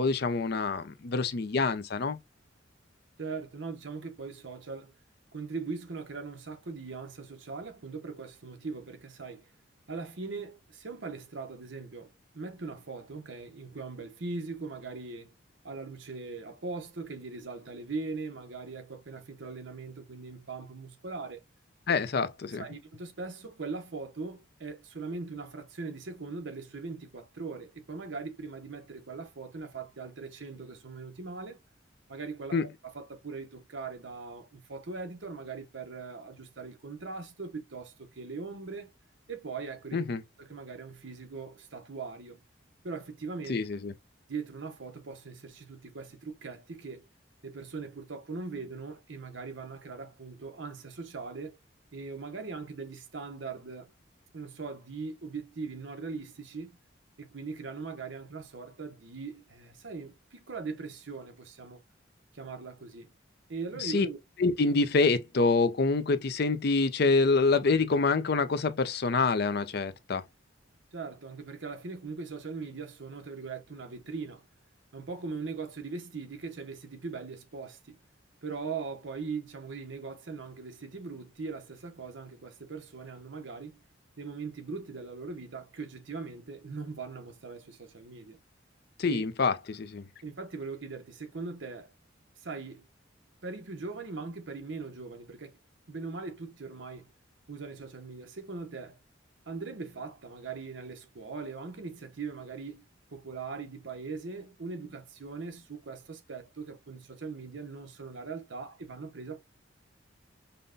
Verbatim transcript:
O diciamo una verosimiglianza, no? Certo, no, diciamo che poi i social contribuiscono a creare un sacco di ansia sociale appunto per questo motivo, perché sai, alla fine se un palestrato, ad esempio, mette una foto, ok, in cui ha un bel fisico, magari ha la luce a posto, che gli risalta le vene, magari ecco appena finito l'allenamento, quindi in pump muscolare, Eh, esatto, sì. sai, molto spesso quella foto è solamente una frazione di secondo delle sue ventiquattro ore e poi magari prima di mettere quella foto ne ha fatte altre cento che sono venuti male, magari quella Mh. foto l'ha fatta pure ritoccare da un photo editor, magari per eh, aggiustare il contrasto piuttosto che le ombre e poi ecco Mh-mh. risulta che magari è un fisico statuario, però Sì, effettivamente sì, sì. dietro una foto possono esserci tutti questi trucchetti che le persone purtroppo non vedono e magari vanno a creare appunto ansia sociale e o magari anche degli standard, non so, di obiettivi non realistici e quindi creano magari anche una sorta di, eh, sai, piccola depressione, possiamo chiamarla così. E allora io Sì, volevo ti senti in difetto, o comunque ti senti cioè l la vedi come anche una cosa personale a una certa. certo, anche perché alla fine comunque i social media sono, tra virgolette, una vetrina. È un po' come un negozio di vestiti che c'ha i vestiti più belli esposti. Però poi, diciamo così, i negozi hanno anche vestiti brutti e la stessa cosa anche queste persone hanno magari dei momenti brutti della loro vita che oggettivamente non vanno a mostrare sui social media. Sì, infatti, sì, sì. Infatti volevo chiederti, secondo te, sai, per i più giovani ma anche per i meno giovani, perché bene o male tutti ormai usano i social media, secondo te andrebbe fatta magari nelle scuole o anche iniziative magari popolari di paese un'educazione su questo aspetto che appunto i social media non sono la realtà e vanno presa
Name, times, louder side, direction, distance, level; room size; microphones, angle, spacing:
voice 1, 0.0-2.2 21.9-22.6 32.5-32.7 39.9-40.2 43.5-43.9 63.8-64.1 64.4-70.2 89.0-90.1, left 4 dB, 50° left, 0.5 m, -26 dB
voice 2, 3.2-4.9 5.3-9.5 9.9-15.3 15.6-21.4 22.6-31.6 32.1-38.9 39.3-40.0 40.4-42.4 42.8-43.6 44.3-47.1 47.4-51.6 51.9-53.9 54.3-56.8 57.2-61.8 62.3-63.1 63.5-64.2 70.9-74.4 74.9-78.0 78.4-83.8 84.2-88.4 89.0-89.2 90.2-91.9 92.4-92.9 93.4-95.6 95.9-97.1 97.5-99.0 99.5-102.8 103.1-109.5, right 4 dB, 65° right, 0.8 m, -40 dB
5.3 x 2.2 x 2.5 m
head